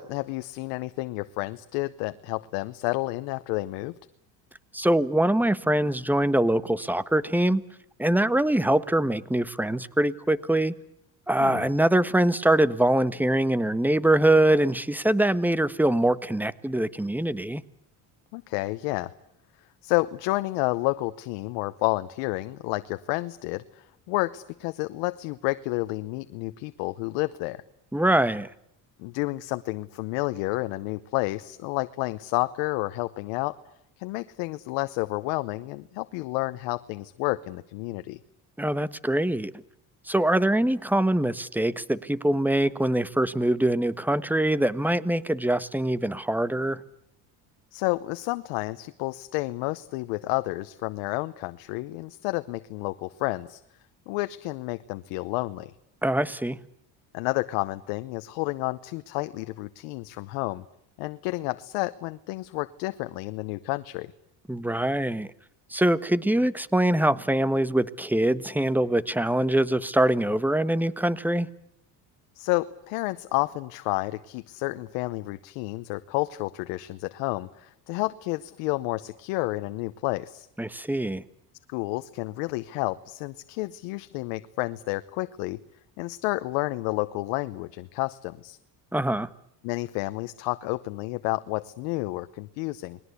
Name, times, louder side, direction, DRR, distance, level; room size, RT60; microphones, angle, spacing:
voice 1, 0.0-3.9 11.4-11.7 18.3-19.1 19.8-27.6 29.0-33.5 34.0-38.2 47.7-53.6 54.1-55.7 57.1-60.6 61.0-64.1 72.4-80.5 81.7-85.6 86.0-88.6 89.6-93.0, left 21 dB, 85° left, 12 dB, 1.0 m, -30 dB
voice 2, 4.7-7.6 8.0-10.7 11.3-17.6 27.9-28.5 38.6-39.5 40.1-46.8 56.0-56.6 64.5-65.3 65.7-71.5 80.6-81.2 88.9-89.3, right 1 dB, 5° right, 16 dB, 1.4 m, -23 dB
29.5 x 21.0 x 8.3 m, 0.75 s
supercardioid pair, 75°, 48 cm